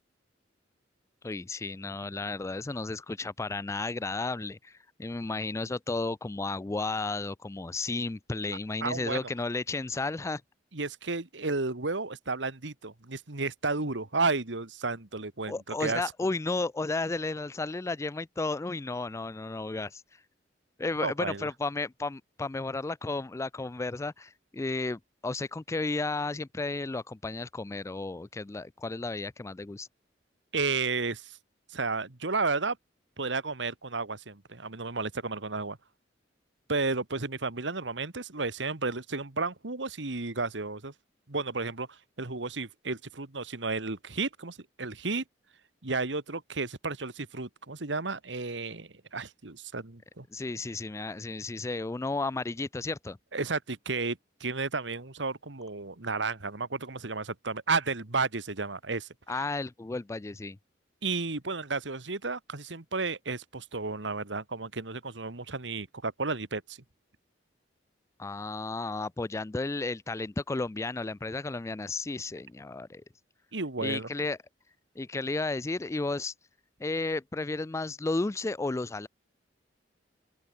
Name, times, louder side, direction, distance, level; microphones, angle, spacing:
voice 1, 1.2-10.4 15.5-20.0 20.8-29.9 50.3-53.2 59.3-60.6 68.2-73.0 73.8-74.4 75.0-76.3 76.8-79.1, left 3 dB, 15° left, 0.3 m, -33 dB
voice 2, 8.8-9.3 10.7-16.0 21.0-21.5 30.5-31.4 31.7-32.8 33.2-35.8 36.7-40.9 41.3-45.2 45.8-50.2 53.3-59.1 61.0-66.8 73.5-74.1, right 3 dB, 75° right, 1.8 m, -32 dB
head